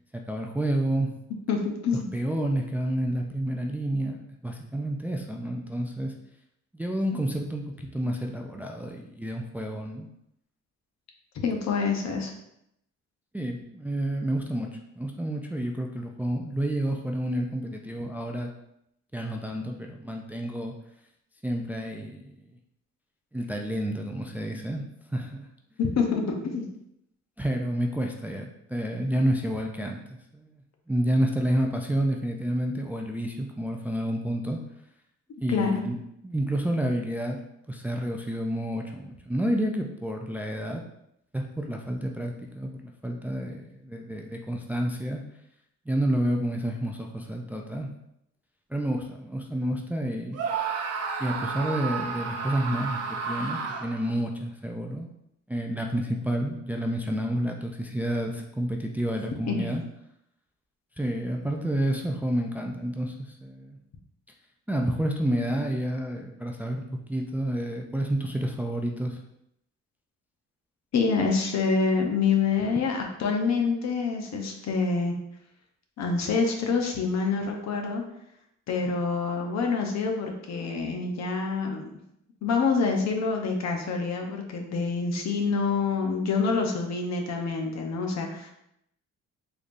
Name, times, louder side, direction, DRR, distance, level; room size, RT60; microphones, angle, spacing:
voice 1, 0.1-1.1 2.1-6.1 6.7-10.1 13.3-14.7 15.0-18.5 19.1-20.7 21.4-22.4 23.3-24.8 25.1-25.5 27.4-30.0 30.3-30.6 30.9-34.6 35.4-36.0 36.2-37.4 37.7-40.8 41.3-45.2 45.9-47.9 48.7-50.4 51.2-55.1 55.5-59.8 61.0-63.8 64.7-69.2, right 1 dB, 5° right, 1 dB, 0.3 m, -29 dB
voice 2, 1.5-2.1 8.1-8.2 11.3-12.3 25.8-26.7 35.3-35.8 51.3-51.4 51.8-51.9 59.5-59.7 70.9-75.1 76.0-78.0 78.7-82.0 82.4-88.5, left 4 dB, 60° left, 2 dB, 0.8 m, -26 dB
Screaming, 50.3-54.1, right 5 dB, 55° right, 0.6 m, -31 dB
3.9 x 3.2 x 2.5 m, 0.78 s
cardioid pair, 90°, 30 cm